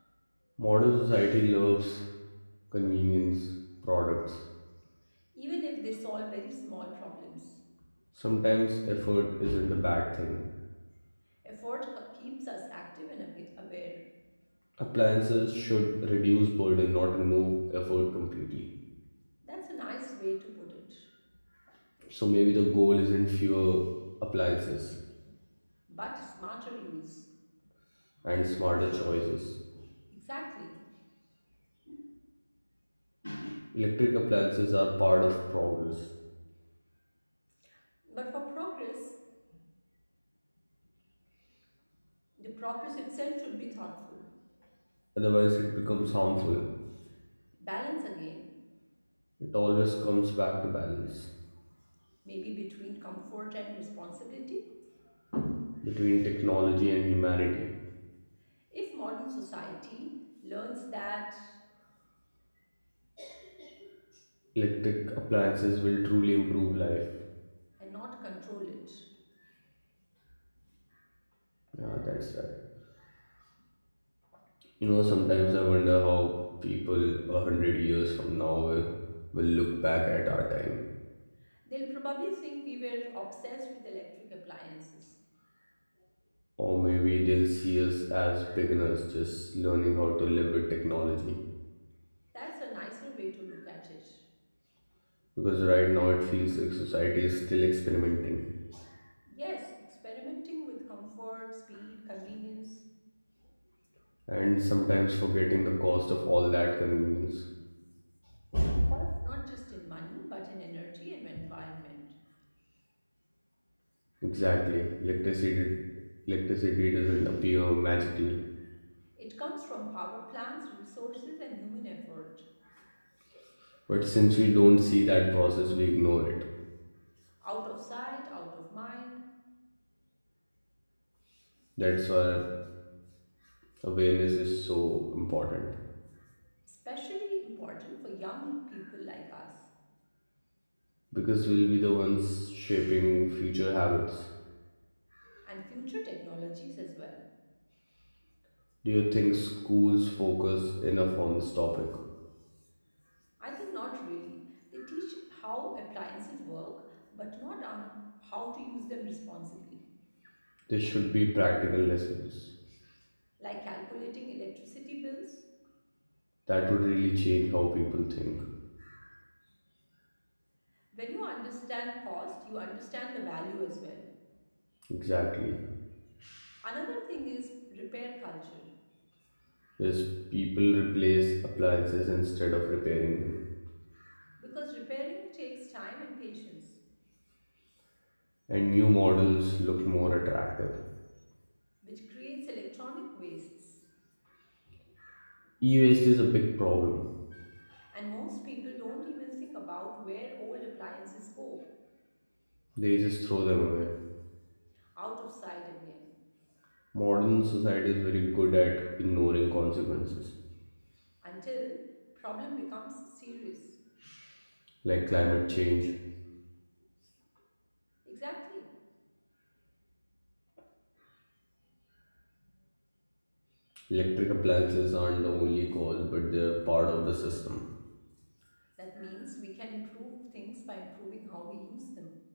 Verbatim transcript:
Modern society loves convenience products. even if they solve very small problems. Sometimes effort isn't a bad thing. Effort uh, keeps us active and awa- aware. Appliances should reduce burden, not remove effort completely. That's a nice way to put it. So maybe the goal isn't fewer appliances But smarter use. and smarter choices. Exactly. Electric appliances are part of progress. But for progress, the progress itself should be thoughtful. Otherwise, it becomes harmful. Balance again, It always comes back to balance maybe between comfort and responsibility. between technology and humanity. If modern society learns that, Electric appliances will truly improve life. and not control it. Yeah, that's right. You know, sometimes I wonder how people a hundred years from now will, will look back at our time. They'll probably think we were obsessed with electric appliances. Or maybe they'll see us as beginners just learning how to live with technology. That's a nicer way to look at it. Because right now it feels like society is still experimenting. Yes, experimenting with comfort, speed, convenience. And sometimes forgetting the cost of all that convenience. Not just in money, but in energy and environment. Exactly. Electricity electricity doesn't appear magically. It comes from power plants, resources, and human effort. But since we don't see that process, we ignore it. Out of sight, out of mind. That's why awareness is so important. Especially important for young people like us. Because we'll be the ones shaping future habits. And future technologies as well. Do you think schools focus enough on this topic? I think not really. They teach how appliances work, but not on how to use them responsibly, There should be practical lessons. like calculating electricity bills. That would really change how people think. When you understand cost, you understand the value as well. Exactly. Another thing is repair culture. Yes, people replace appliances instead of repairing them. Because repairing takes time and patience. And new models look more attractive. Which creates electronic wastes. E-waste is a big problem. And most people don't even think about where old appliances go. They just throw them away. Out of sight again. Modern society is very good at ignoring consequences, Until problem becomes serious. like climate change. Exactly. Electric appliances aren't the only cause, but they are part of the system. That means we can improve things by improving how we use them.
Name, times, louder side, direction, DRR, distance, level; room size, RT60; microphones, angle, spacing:
voice 1, 0.6-2.1 2.7-3.6 3.8-4.4 8.2-10.5 14.8-18.7 22.0-23.9 24.2-25.0 28.2-29.8 31.9-32.1 33.2-36.1 45.2-46.7 49.4-51.3 55.3-57.7 63.2-63.7 64.6-67.1 71.8-72.6 74.8-76.3 76.6-78.9 79.3-80.8 86.6-91.4 95.4-98.4 98.7-98.9 104.3-107.4 108.5-108.9 114.2-115.7 116.3-118.4 122.7-122.8 123.3-126.4 131.8-132.5 133.8-135.7 141.1-144.3 145.1-145.4 148.8-151.9 154.8-154.9 160.7-162.5 166.5-168.4 168.8-169.1 174.9-175.6 176.2-176.6 179.8-180.0 180.3-183.4 184.0-184.3 188.5-190.8 195.0-195.3 195.6-197.0 197.7-197.8 202.8-203.9 206.9-210.3 214.0-214.4 214.8-215.9 223.9-227.6 229.0-229.1, equal, 60° left, -2 dB, 0.4 m, -28 dB
voice 2, 5.3-7.6 11.4-14.0 19.4-21.1 25.9-27.2 30.2-30.8 37.6-39.1 42.4-44.3 47.6-48.5 52.2-54.7 58.7-60.1 60.4-61.6 67.8-69.1 81.4-85.0 92.3-94.2 99.3-102.8 108.9-112.0 119.2-122.3 127.4-129.2 136.8-139.5 145.4-147.2 153.4-159.9 163.4-165.4 170.9-174.0 176.6-178.7 184.4-186.6 191.8-193.5 197.8-201.6 205.0-206.1 211.2-211.8 212.2-213.6 218.1-218.7 228.8-232.1, equal, 85° left, -1 dB, 1.0 m, -41 dB
5.0 x 2.6 x 2.3 m, 1.2 s
figure-of-eight pair, 175°, 0 cm